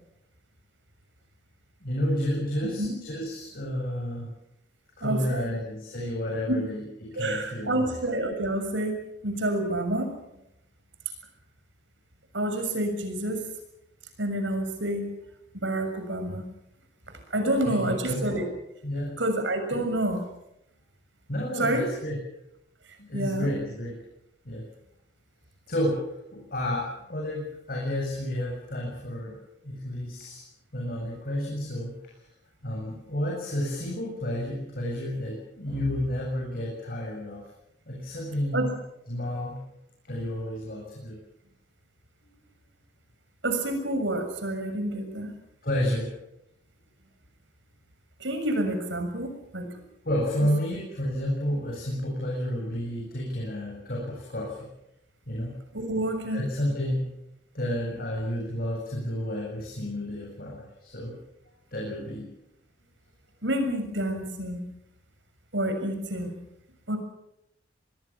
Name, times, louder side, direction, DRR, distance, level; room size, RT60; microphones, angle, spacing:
voice 1, 1.8-4.3 5.0-7.9 17.4-18.4 18.8-19.2 19.7-20.1 21.3-22.2 23.0-23.9 24.4-24.6 25.7-26.0 26.3-29.4 29.6-30.4 30.7-31.9 32.6-37.4 37.9-38.7 39.1-39.6 40.0-41.2 45.6-46.1 49.7-54.7 55.3-55.6 56.3-57.1 57.5-61.2 61.7-62.3, left 1 dB, 55° left, -2 dB, 7.7 m, -31 dB
voice 2, 5.0-5.5 6.5-6.6 7.1-10.1 12.3-13.4 14.2-15.1 15.5-16.5 17.3-18.5 19.2-20.3 21.5-21.9 23.1-23.5 38.5-38.7 43.4-45.3 48.2-49.7 55.7-56.4 63.4-64.6 65.5-66.4 66.9-67.0, right 1 dB, 80° right, 6 dB, 6.8 m, -28 dB
25.5 x 20.5 x 7.5 m, 0.83 s
head